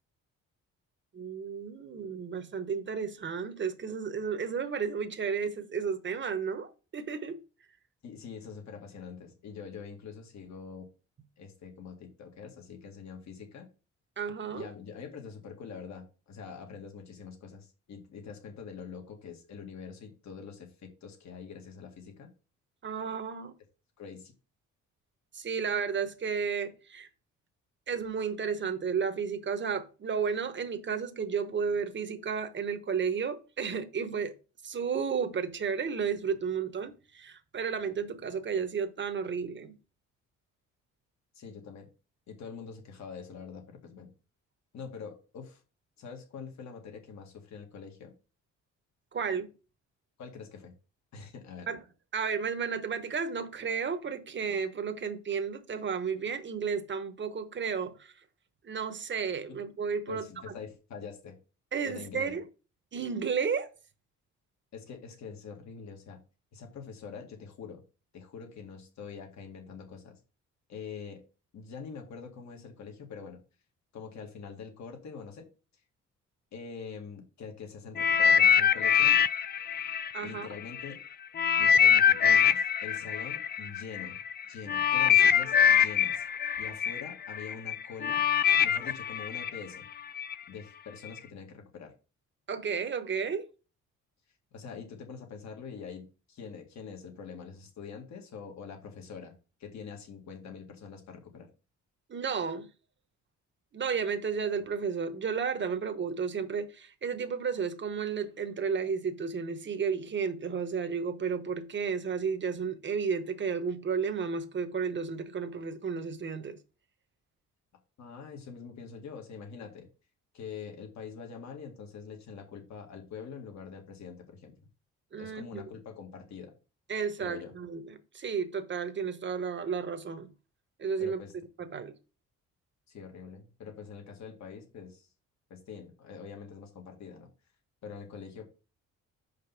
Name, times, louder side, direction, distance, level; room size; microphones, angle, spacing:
voice 1, 1.1-7.4 14.2-14.7 22.8-23.5 25.3-27.1 27.9-34.3 34.6-39.8 49.1-49.5 51.7-51.8 52.1-58.1 58.6-60.3 61.7-62.4 62.9-63.7 80.1-80.5 92.5-93.5 102.1-102.7 103.7-116.6 125.1-125.6 126.9-130.3 130.8-131.2 131.6-131.9, right 6 dB, 40° right, 1.1 m, -32 dB
voice 2, 8.0-10.9 11.4-13.7 14.5-22.3 24.0-24.3 41.4-41.9 42.3-44.1 44.7-45.6 46.0-48.1 50.2-50.7 51.1-51.7 60.1-61.4 61.8-62.3 64.7-66.2 66.5-67.8 68.1-70.2 70.7-71.2 71.5-73.4 73.9-75.5 76.5-79.1 80.2-81.0 81.6-84.2 84.5-86.2 86.6-88.2 88.6-89.9 90.5-91.9 94.5-99.3 99.6-101.5 118.0-119.9 120.3-124.7 125.2-126.5 127.2-127.5 131.0-131.3 132.9-135.1 135.5-137.3 137.8-138.4, left 6 dB, 65° left, 2.0 m, -44 dB
sound 1, 78.0-80.9 81.4-90.3 91.1-91.2, left 8 dB, 35° left, 0.4 m, -24 dB
5.3 x 5.2 x 5.9 m
cardioid pair, 90°, 30 cm